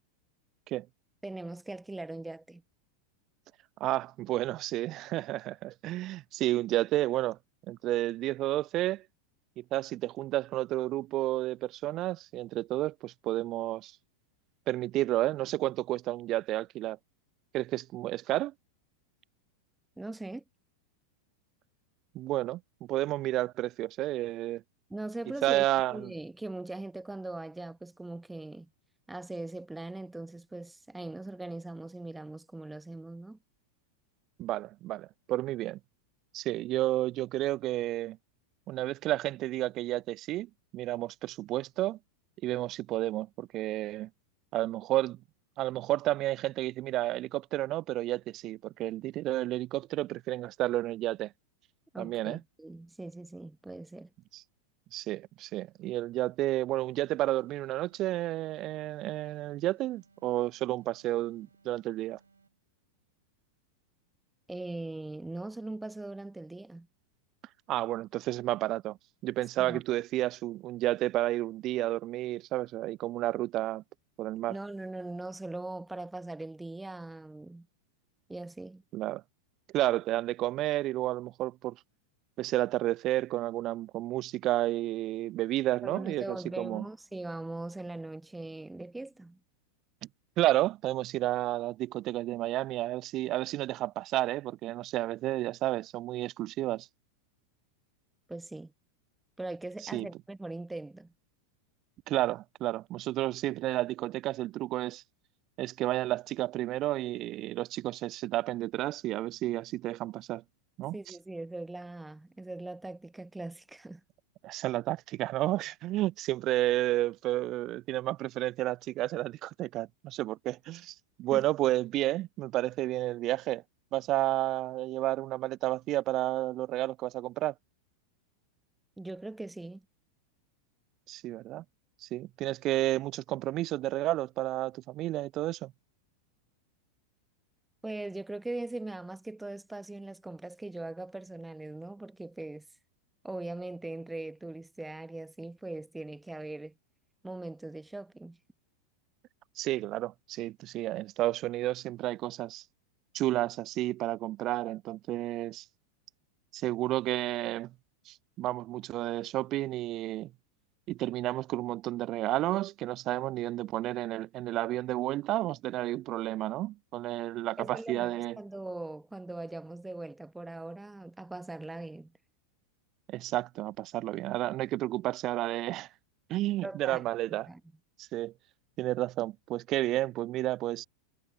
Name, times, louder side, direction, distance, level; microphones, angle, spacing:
voice 1, 1.2-2.6 20.0-20.4 24.9-25.7 25.9-28.7 29.1-33.4 51.9-54.1 64.5-66.9 69.6-69.8 74.5-77.7 78.3-78.8 85.8-89.4 98.3-98.7 99.4-101.1 110.9-114.0 121.3-121.4 129.0-129.8 137.8-142.6 143.2-146.7 147.2-148.4 167.6-172.1 176.6-177.0 177.3-177.6, right 2 dB, 5° right, 1.3 m, -40 dB
voice 2, 3.8-7.4 7.7-9.0 9.6-13.9 14.7-17.0 17.5-18.5 22.1-24.6 25.4-26.1 34.4-35.8 36.3-38.2 38.7-42.0 42.4-44.1 44.5-45.2 45.6-51.3 52.0-52.4 54.3-54.4 54.9-62.2 67.7-69.0 69.2-73.8 74.2-74.6 78.9-79.2 79.7-81.8 82.4-86.9 90.4-96.9 99.9-100.1 102.1-105.0 105.6-110.4 110.8-111.2 114.4-123.6 123.9-127.5 131.1-131.6 132.0-135.7 149.6-152.6 153.1-155.6 156.5-157.7 158.1-160.3 160.9-168.4 173.1-175.9 176.3-177.5 178.0-178.3 178.8-180.9, right 15 dB, 35° right, 0.4 m, -31 dB
sound 1, 56.8-62.7, right 5 dB, 75° right, 3.8 m, -65 dB
figure-of-eight pair, 90°, 0 cm